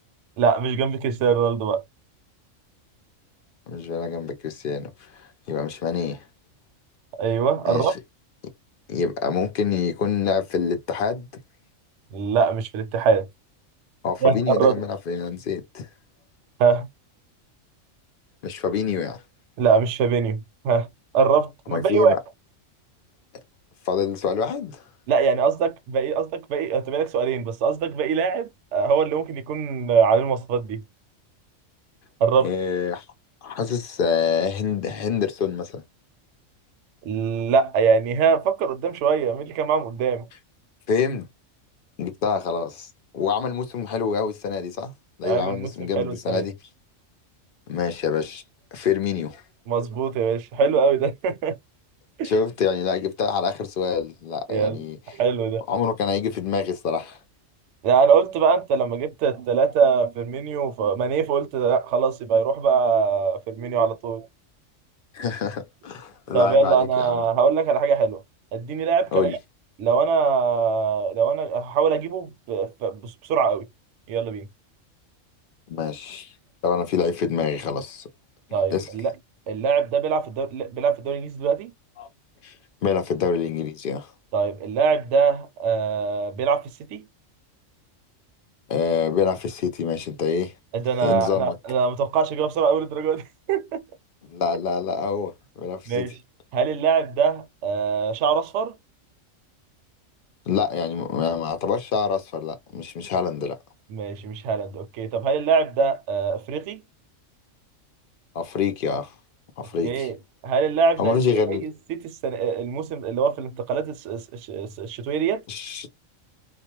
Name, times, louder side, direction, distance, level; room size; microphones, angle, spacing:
voice 1, 0.4-1.8 7.2-8.0 12.1-13.3 14.2-14.8 16.6-16.9 19.6-20.9 21.1-22.1 25.1-30.8 32.2-32.5 37.0-40.3 45.2-45.7 46.0-46.5 49.7-51.5 52.2-52.3 54.5-54.8 55.2-55.6 57.8-64.3 66.3-68.2 68.5-69.3 69.8-73.7 74.1-74.5 78.5-79.1 79.5-81.7 84.3-87.1 90.7-93.8 95.9-96.1 96.5-98.8 103.9-106.8 109.8-110.1 110.4-111.2 111.5-115.4, right 6 dB, 70° right, 0.8 m, -22 dB
voice 2, 3.7-6.2 7.6-8.0 8.9-11.3 14.0-15.9 18.4-19.2 21.7-22.2 23.8-24.8 32.4-33.0 33.4-35.8 40.9-41.3 42.0-44.9 45.2-46.5 47.7-48.4 48.7-49.4 52.2-55.0 55.7-57.2 65.1-67.3 69.1-69.4 75.7-76.3 76.6-78.1 78.7-78.9 82.0-82.1 82.4-82.6 82.8-84.1 88.7-90.5 91.0-91.6 94.3-96.1 100.5-103.6 108.3-109.1 109.6-110.1 111.0-111.7 115.5-115.9, left 6 dB, 60° left, 0.6 m, -26 dB
2.3 x 2.1 x 2.9 m
omnidirectional pair, 1.4 m